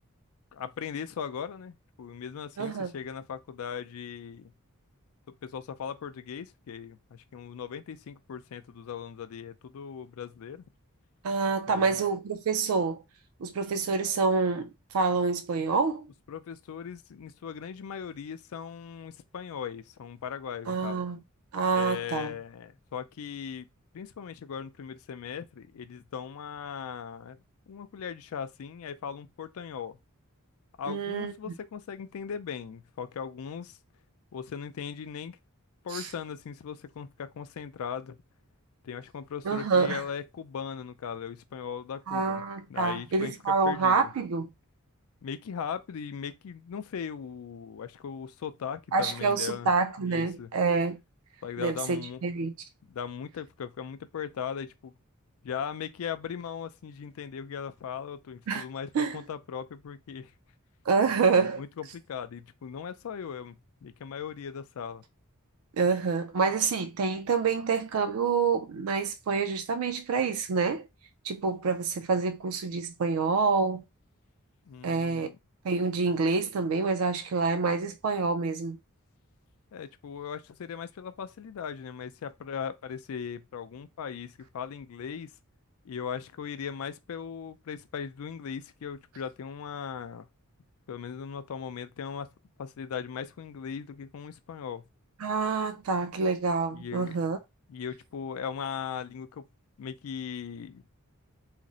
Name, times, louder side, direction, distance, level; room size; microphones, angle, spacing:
voice 1, 0.5-4.5 5.4-10.6 11.7-12.0 16.3-21.0 21.8-23.7 23.9-27.4 27.7-30.0 30.8-33.8 34.3-35.4 35.8-38.2 38.8-42.4 42.7-43.3 43.7-44.1 45.2-50.5 51.4-52.2 52.9-54.9 55.4-60.3 61.6-63.6 63.8-65.0 74.7-75.4 79.7-85.3 85.8-90.3 90.9-92.3 92.6-94.8 96.7-97.2 97.7-99.5 99.8-100.9, left 7 dB, 70° left, 0.4 m, -38 dB
voice 2, 2.6-2.9 11.2-13.0 13.4-16.1 20.7-21.2 21.5-22.3 30.9-31.3 35.9-36.1 39.4-40.0 42.1-44.5 48.9-51.0 51.6-52.5 58.5-58.6 58.9-59.2 60.9-61.6 65.8-70.9 71.2-73.8 74.8-75.3 75.6-78.8 95.2-97.4, right 4 dB, 75° right, 0.4 m, -27 dB
2.5 x 2.0 x 3.7 m
head